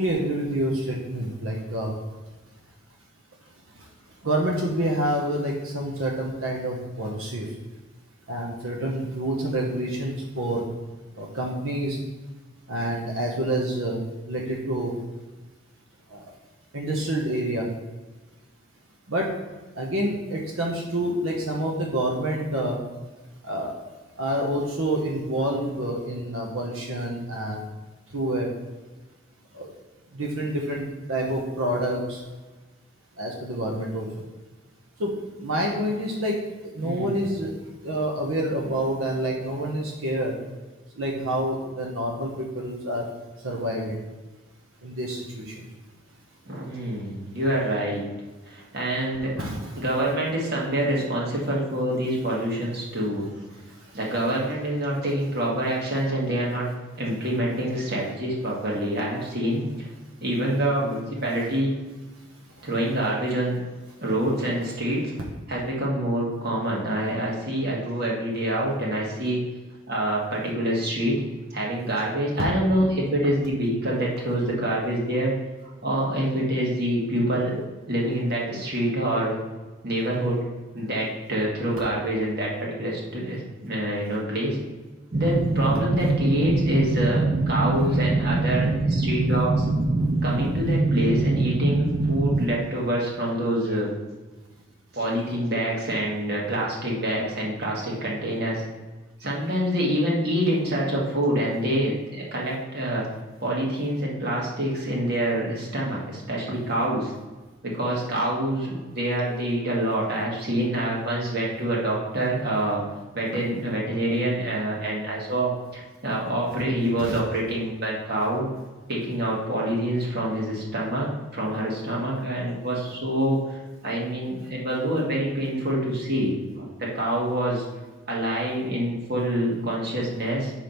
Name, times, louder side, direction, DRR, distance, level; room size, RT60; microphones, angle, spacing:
voice 1, 0.0-1.9 4.2-7.5 8.3-10.6 11.2-12.0 12.7-14.0 14.3-14.9 16.1-16.2 16.7-17.7 19.1-19.3 19.8-22.8 23.5-23.7 24.2-27.6 28.1-28.5 29.6-29.7 30.1-32.2 33.2-34.1 35.0-35.1 35.4-36.3 36.8-37.5 37.8-40.3 41.0-43.0 43.4-44.0 44.8-45.4 49.4-49.7 85.7-85.8 117.0-117.2, right 1 dB, 90° right, -1 dB, 1.1 m, -27 dB
voice 2, 36.8-37.2 46.5-48.0 48.5-49.3 49.8-53.3 53.9-56.7 57.0-59.9 60.2-61.7 62.6-63.6 64.0-65.0 65.5-69.4 69.9-71.1 71.5-75.3 75.8-79.4 79.8-80.4 80.7-84.6 85.1-89.7 90.2-93.9 94.9-98.6 99.2-103.0 103.4-107.1 107.6-112.8 113.1-118.5 118.9-121.1 121.3-126.7 126.9-127.6 128.1-130.5, right 1 dB, 50° right, -3 dB, 1.7 m, -26 dB
sound 1, 85.1-92.5, right 2 dB, 30° right, 0.4 m, -23 dB
5.3 x 4.8 x 5.8 m, 1.2 s
head